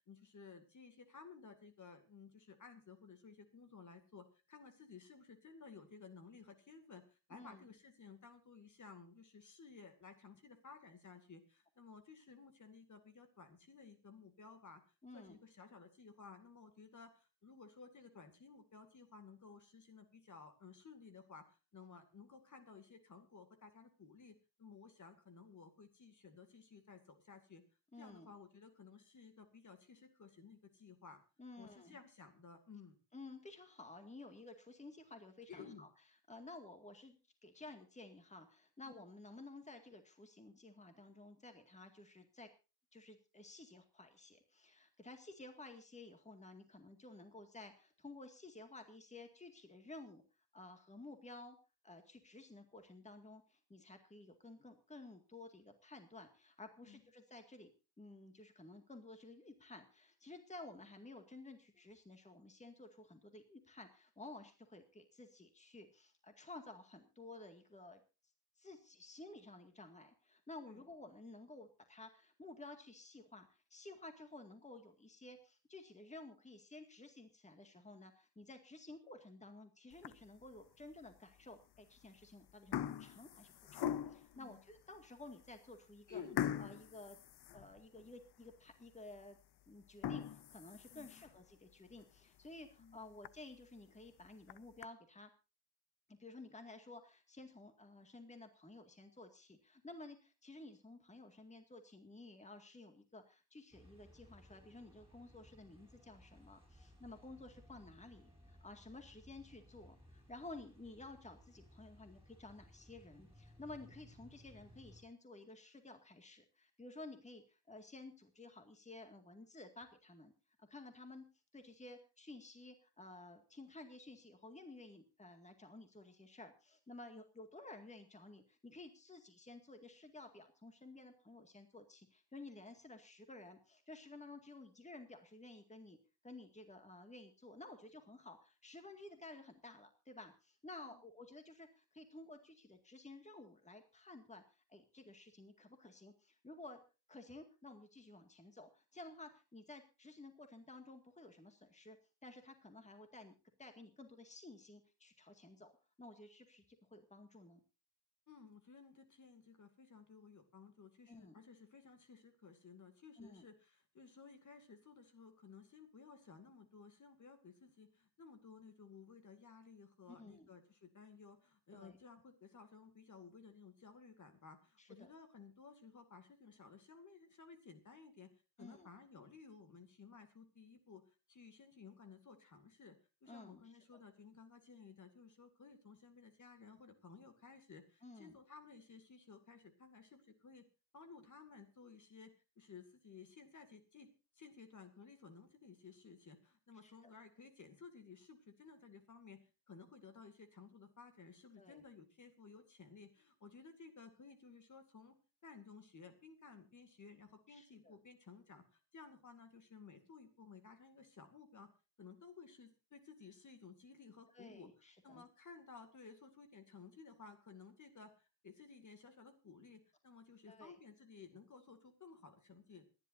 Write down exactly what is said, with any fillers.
嗯，就是接一些他们的这个，嗯，就是案子或者说一些工作来做，看看自己是不是真的有这个能力和天分，来把这个嗯。事情当做一项就是事业来长期地发展下去。那么这是目前的一个比较短期的一个目标吧，算是一个嗯。小小的计划。那么我觉得如果说这个短期目标计划能够实行得比较，嗯，顺利的话，那么能够看到一些成果和大家的鼓励，那么我想可能我会继选择继续再走下去。这样的话，嗯。我觉得可能是一个比较切实可行的一个计划，我是这嗯。样想的，嗯。嗯，非常好，你有一个雏形计划就非常好。呃，那我我是给这样一个建议哈，那我嗯。们能不能在这个雏形计划当中再给它就是再就是，呃，细节化一些。给它细节化一些以后呢，你可能就能够在通过细节化的一些具体的任务，呃，和目标，呃，去执行的过程当中，你才可以有更更更多的一个判断，而不是就嗯。是在这里，嗯，就是可能更多的是个预判。其实在我们还没有真正去执行的时候，我们先做出很多的预判，往往是会给自己去，呃，创造很多的一个自自己心理上的一个障碍。那我如对。果我们能够把它目标去细化，细化之后能够有一些具体的任务可以先执行起来的时候呢，你在执行过程当中，其实你是能够有真正的感受，哎，这件事情我到底是能成还是不成。那我觉得到时候你再做出一个，呃，一个呃，一个一个一个判一个，嗯，决定，可能是更适合自己的决定。所以，呃，我建议就是你可以把你的目标给它你比如说你刚才说先从，呃，身边的朋友先做起，那么呢，其实你从朋友身边做起，你也要是有一个具体的一个计划出来，比如说你这个工作室的名字叫什么，那么工作室放哪里，啊，什么时间去做，然后你你要找自己朋友的话，你可以找哪些人。那么你可以从这些人可以先做一个试调开始，比如说你可以，呃，先组织好一些，呃，文字发给他们，呃，看看他们对这些讯息，呃，听看这些讯息以后愿不愿意，呃，来找你做这些事儿。那么有有多少人愿意找你，你可以自己先做一个试调表，从身边的朋友先做起。比如你联系了十个人，这十个人当中只有一个人表示愿意跟你跟你这个，呃，愿意做，那我觉得就很好，十分之一的概率很大了，对吧？那我我觉得就是可以通过具体的执行任务来判断，哎，这个事情你可不可行。如果可行，那我们就继续往前走，这样的话你在执行的过程当中不会有什么损失，但是它可能还会带你带给你更多的信心去朝前走，那我觉得是不是这个会有帮助呢？嗯，我觉得你的建议这个非常对我有帮助，确实而嗯。且是非常切实可行的。确实嗯。是，就是说一开始做的时候，可能先不要想那么多，先不要给自己那么多那种无谓的压力和那嗯。个就是担忧，呃，这对。样会给造成比较无谓的那种焦虑感吧。我是的。觉得很多时候把事情想得相微稍微简单一点，可能反嗯。而有利于我们去迈出第一步，去先去勇敢地做尝试。就像我嗯，是的。刚才说的，就您刚刚建议的，就是说可以从身边的家人或者朋友开始，先从嗯。他们的一些需求开始，看看是不是可以帮助他们做一些就是自己现在这这现阶段可能力所能及的一些事情。那么是的。从而也可以检测自己是不是真的在这方面可能会得到一些长足的发展，是不是真对。的有天赋、有潜力。我觉得这个可以就是说从干中学，边干边学，然后边是的。进步边成长。这样的话呢，就是每做一步，每达成一个小目标，可能都会是对自己是一种激励和鼓舞。对，是的。那么看到对，做出一点成绩的话，可能这个给自己一点小小的鼓励，那么就是方对。便自己能够做出更好的成绩。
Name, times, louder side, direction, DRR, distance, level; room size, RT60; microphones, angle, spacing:
voice 1, 0.0-14.8 15.1-27.6 28.0-31.2 31.6-33.0 35.5-35.9 38.8-39.1 56.8-57.1 70.6-70.8 84.3-84.6 86.1-86.4 90.9-91.2 92.8-93.1 140.8-141.0 158.3-178.3 178.6-181.0 181.3-190.7 190.9-194.1 194.4-205.2 205.4-211.7 212.0-214.7 215.0-222.9, left 5 dB, 50° left, 8 dB, 2.4 m, -57 dB
voice 2, 7.3-7.7 15.0-15.4 27.9-28.3 31.4-32.0 33.1-35.9 36.3-37.2 37.4-42.5 42.9-50.2 50.5-51.6 51.8-57.7 58.0-68.0 68.6-86.2 86.6-87.2 87.5-89.4 89.7-95.3 96.1-120.3 120.6-121.2 121.5-136.0 136.2-146.8 147.1-152.0 152.2-155.7 156.0-157.6 161.1-161.3 163.2-163.5 170.1-170.5 171.7-172.0 174.8-175.1 178.6-178.9 183.3-183.6 188.0-188.4 196.8-197.1 201.6-201.8 207.5-207.9 214.3-215.2 220.5-220.8, left 2 dB, 20° left, 7 dB, 2.1 m, -54 dB
sound 1, 79.9-80.4 81.0-81.1 82.0-82.2 82.5-84.4 85.0-85.1 85.4-85.6 86.4-88.1 88.5-88.6 89.1-89.2 89.8-91.4 91.9-92.0 92.4-92.5 92.8-92.9 93.2-93.3 94.2-94.8, left 10 dB, 75° left, 0.7 m, -42 dB
Late Night Suburbia Ambience, 103.7-115.0, equal, 5° right, 7.3 m, -62 dB
27.0 x 11.0 x 2.7 m, 0.31 s
wide cardioid pair, 130°, 39 cm